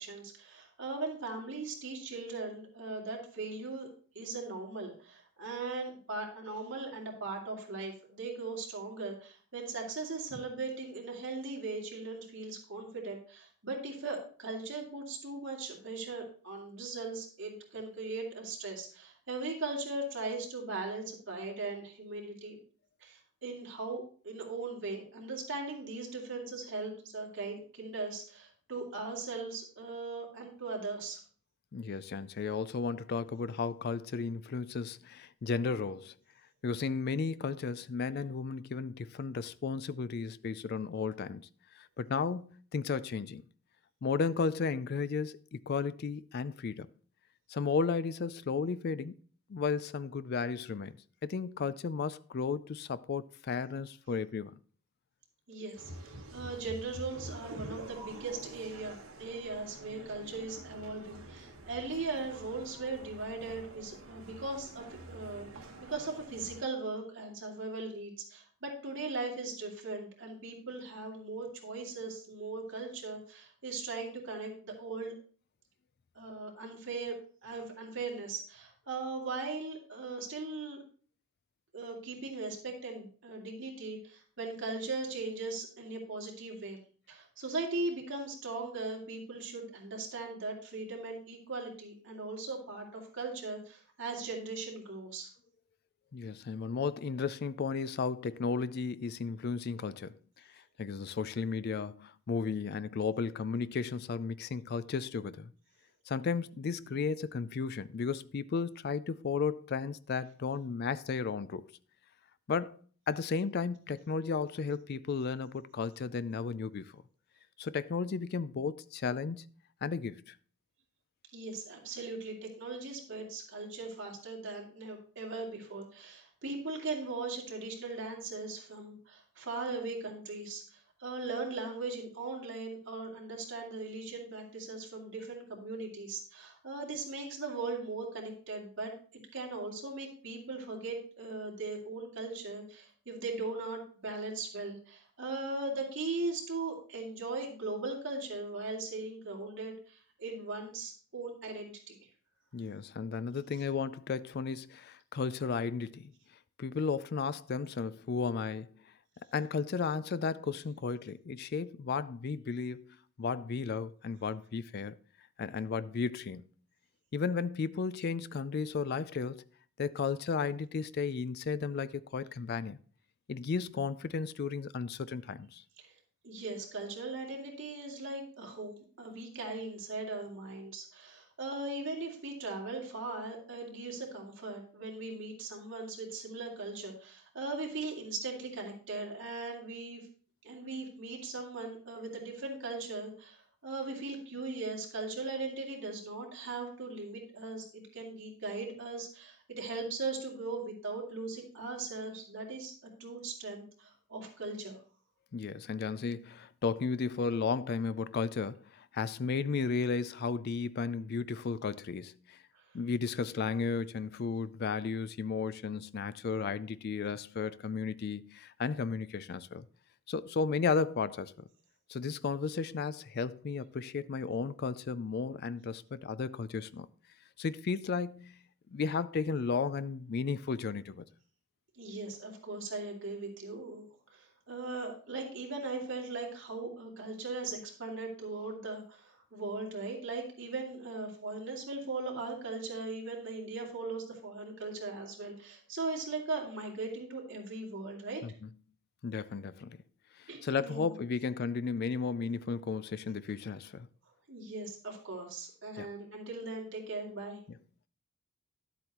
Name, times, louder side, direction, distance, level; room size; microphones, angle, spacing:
voice 1, 0.0-22.6 23.0-31.2 55.5-75.1 76.1-80.8 81.7-86.8 87.1-95.3 121.3-138.9 139.3-152.0 175.8-175.9 176.2-190.1 190.4-204.8 212.5-212.8 231.8-248.2 250.3-251.0 254.3-257.4, right 3 dB, 55° right, 2.5 m, -39 dB
voice 2, 31.7-36.1 36.6-41.4 41.8-43.4 44.0-46.9 47.5-49.2 49.5-51.0 51.2-54.6 96.1-100.2 100.5-105.5 106.1-111.7 112.5-112.8 113.1-117.0 117.6-119.4 119.8-120.3 152.5-156.1 156.6-158.8 159.3-162.9 163.2-165.0 165.4-166.4 167.1-169.4 169.8-172.8 173.3-175.6 205.3-212.4 212.7-219.7 220.1-221.5 221.9-226.9 227.4-228.4 228.7-231.0 248.2-248.3 249.0-249.8 250.2-253.9 255.8-255.9, left 5 dB, 45° left, 0.3 m, -34 dB
sound 1, 55.7-66.6, right 1 dB, 75° right, 1.5 m, -48 dB
11.5 x 7.9 x 2.9 m
head